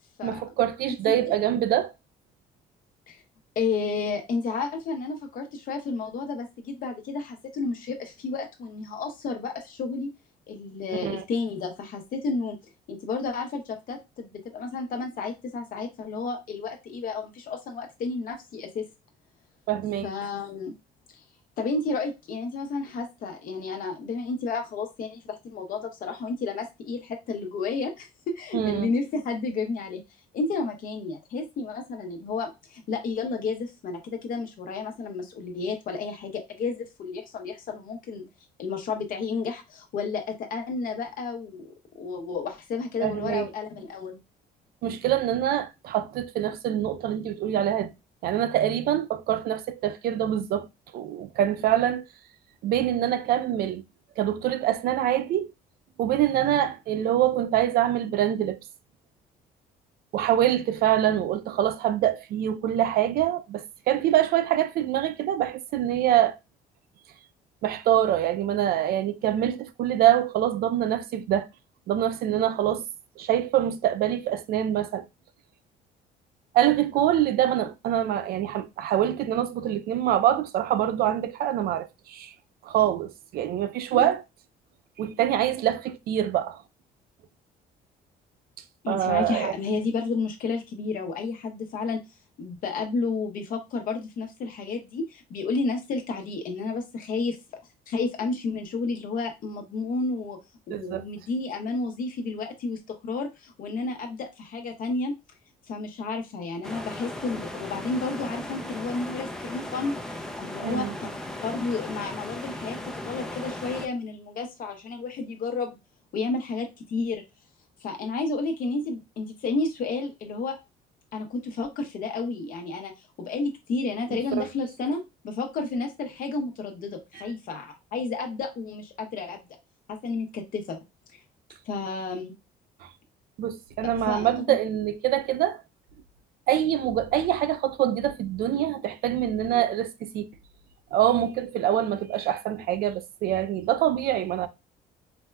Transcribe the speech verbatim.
ف ما فكرتيش ده يبقى جنب ده؟ آآ أنتِ عارفة إن أنا فكّرت شوية في الموضوع ده، بس جيت بعد كده حسّيت إنه مش هيبقى في وقت وإني هاقصّر بقى في شغلي ال اهم. التاني ده، فحسّيت إنه أنتِ برضه عارفة الشيفتات بتبقى مثلًا تمن ساعات، تسع ساعات، فاللي هو الوقت إيه بقى وما فيش أصلًا وقت تاني لنَفْسي أساسًا. ف فاهماكِ. آمم طَب أنتِ رأيِك يعني أنتِ مثلًا حاسة يعني أنا بما أنتِ بقى خلاص يعني فتحتِ الموضوع ده بصراحة وأنتِ لمستِ إيه الحتّة اللي جوايا إمم. اللي نِفْسي حد يجاوبني عليها، أنتِ لو مكاني هتحسّي مثلًا اللي هو لأ يالّا جازف، ما أنا كده، كده مش ورايا مثلًا مسؤوليات ولا أي حاجة، أجازف واللي يحصل يحصل وممكن المشروع بتاعي ينجح، والّا أتأنّى بقى و و وأحسبها كده بالورقة فاهماكِ. والقلم الأول؟ المشكلة إن أنا اتحطيت في نفس النقطة اللي أنتِ بتقولي عليها دي، يعني أنا تقريبًا فكّرت نفس التفكير ده بالضبط، وكان فعلًا بين إن أنا أكمّل كدكتورة أسنان عادي، وبين إن أنا اللي هو كنت عايزة أعمل براند لبس. وحاولت فعلًا وقُلت خلاص هابدأ فيه وكل حاجة، بس كان في بقى شوية حاجات في دماغي كده باحس إن هي محتارة، يعني ما أنا يعني كمّلت في كل ده وخلاص ضامنة نفسي في ده، ضامنة نفسي إن أنا خلاص شايفة مستقبلي في أسنان مثلًا. ألغي كل ده، ما أنا أنا ما يعني ح حاولت إن أنا أضبط الاتنين مع بعض، بصراحة برضه عندِك حق أنا ما عرفتش خالص، يعني ما فيش وقت والتاني عايز لَف كتير بقى. أنتِ معاكِ حق، ما ف هي دي برضه المشكلة الكبيرة، وأي حد فعلًا باقابله بيفكّر برضه في نفس الحاجات دي، بيقول لي نفس التعليق، إن أنا بس خايف خايف أمشي من شغلي اللي هو مضمون و بالضبط. ومدّيني أمان وظيفي دلوقتي واستقرار، وإن أنا أبدأ في حاجة تانية، فمش عارفة يعني أنا باحس إن وبعدين برضه عارفة أنتِ اللي هو no risk no fun اللي هو إمم. برضه مع مع برضه الحياة بتتطلب كده شوية من المجازفة عشان الواحد يجرّب ويعمل حاجات كتير. فأنا عايزة أقول لِك إن أنتِ أنتِ بتسأليني السؤال اللي هو أنا كنت بافكّر في ده أوي، يعني أنا وبقى لي كتير يعني أنا تقريبًا داخلة بالضبط. السَنة بافكّر في نفس الحاجة ومترددة، خايفة، عايزة أبدأ ومش قادرة أبدأ، حاسة إني متكتّفة. ف بُصّي، أنا ف مع مبدأ إن كده، كده أي مج أي حاجة خطوة جديدة في الدنيا هتحتاج مننا risk seeker. آه، ممكن في الأول ما تبقاش أحسن حاجة، بس يعني ده طبيعي، ما أنا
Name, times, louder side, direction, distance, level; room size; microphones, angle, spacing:
voice 1, 0.2-1.9 11.0-11.2 19.7-20.1 28.5-28.9 43.0-43.4 44.8-47.9 48.2-50.7 50.9-52.0 52.6-53.8 54.2-55.5 56.0-58.6 60.1-66.4 67.6-71.5 71.9-72.8 73.2-75.1 76.5-82.3 82.6-84.2 85.0-86.6 88.9-89.5 100.7-101.0 110.6-110.9 124.1-124.5 133.4-135.6 136.5-140.3 140.9-144.5, right 11 dB, 65° right, 0.4 m, -25 dB
voice 2, 0.9-1.3 3.1-3.2 3.6-10.1 10.5-12.6 12.9-18.8 20.0-20.7 21.1-21.2 21.6-30.0 30.3-38.3 38.6-44.2 83.9-84.1 88.8-92.0 92.4-97.4 97.9-100.4 100.7-105.1 105.7-109.9 110.4-115.7 116.1-117.2 117.8-120.6 121.1-129.4 129.9-130.8 131.1-131.2 131.7-132.3 134.1-134.6, left 4 dB, 55° left, 0.7 m, -31 dB
sound 1, 106.6-113.9, left 1 dB, 5° left, 0.4 m, -37 dB
4.1 x 2.1 x 2.2 m
cardioid pair, 110°, 17 cm